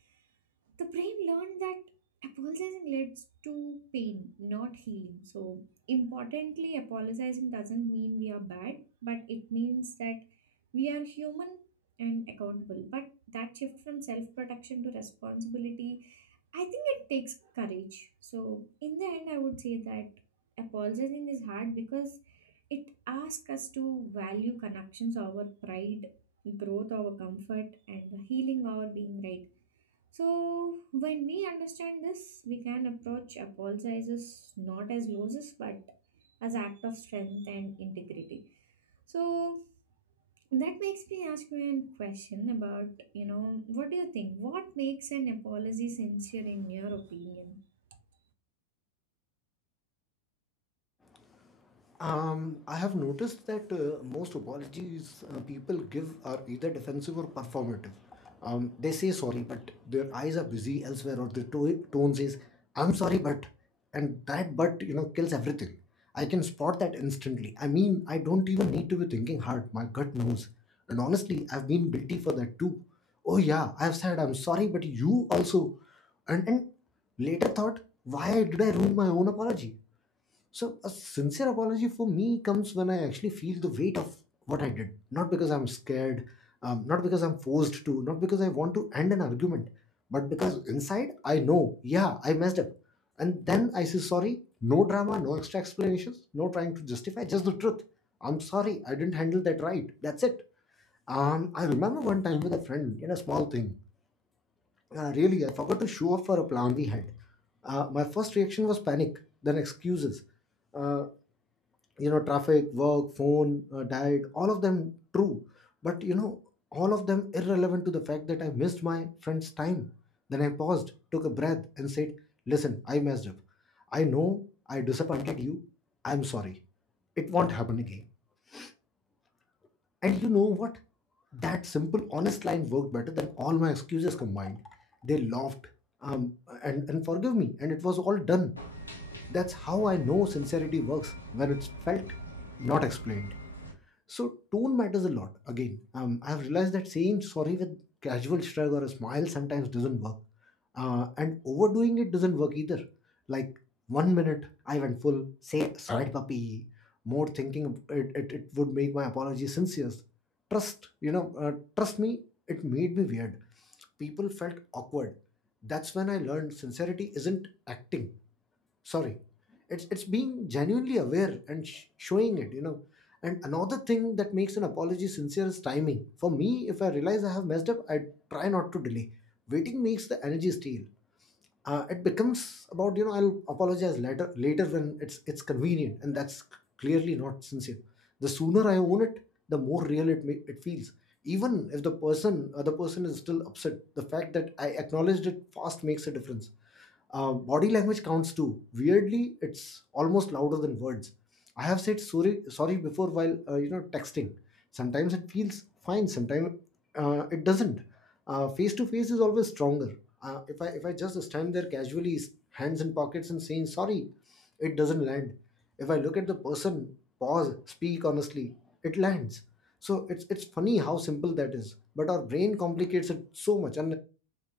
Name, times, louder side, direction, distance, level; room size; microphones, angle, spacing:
voice 1, 0.8-1.8 2.2-3.1 3.4-5.6 5.9-10.2 10.7-11.6 12.0-13.0 13.3-16.3 16.5-18.1 18.3-20.1 20.6-22.1 22.7-26.1 26.4-29.4 30.1-35.8 36.4-38.4 39.1-39.6 40.5-47.6, right 5 dB, 55° right, 0.5 m, -35 dB
voice 2, 52.0-57.9 58.4-59.6 59.9-62.4 62.8-63.4 63.9-65.7 66.1-70.5 70.9-72.7 73.2-75.7 76.3-76.6 77.2-77.8 78.1-79.7 80.5-84.1 84.5-86.2 86.6-89.6 90.1-92.7 93.2-97.8 98.2-100.4 101.1-103.7 104.9-107.1 107.6-109.1 109.4-110.2 110.7-111.1 112.0-114.9 115.1-115.4 115.8-116.4 116.7-119.9 120.3-120.8 121.1-122.1 122.5-123.3 123.9-124.4 124.7-125.6 126.0-126.5 127.2-128.0 128.5-128.7 130.0-130.7 131.3-134.6 135.0-135.5 136.0-138.5 139.3-142.0 142.6-143.3 144.1-147.8 148.0-150.1 150.7-152.8 153.3-153.4 153.9-156.6 157.1-160.0 160.5-160.7 161.0-162.2 162.5-163.3 164.0-165.1 165.6-168.1 168.9-169.1 169.7-172.8 173.2-178.1 178.3-179.1 179.5-180.8 181.6-186.4 186.8-187.8 188.2-189.1 189.5-190.4 190.7-190.9 191.2-196.5 197.1-201.0 201.6-204.3 204.7-206.5 206.9-207.8 208.3-209.9 210.2-212.3 212.5-214.1 214.6-215.3 215.8-216.9 217.2-218.5 218.8-219.4 219.8-223.9, left 3 dB, 15° left, 0.4 m, -29 dB
sound 1, 138.6-143.7, right 1 dB, 80° left, 0.6 m, -42 dB
3.1 x 2.8 x 2.2 m
figure-of-eight pair, 90°, 0 cm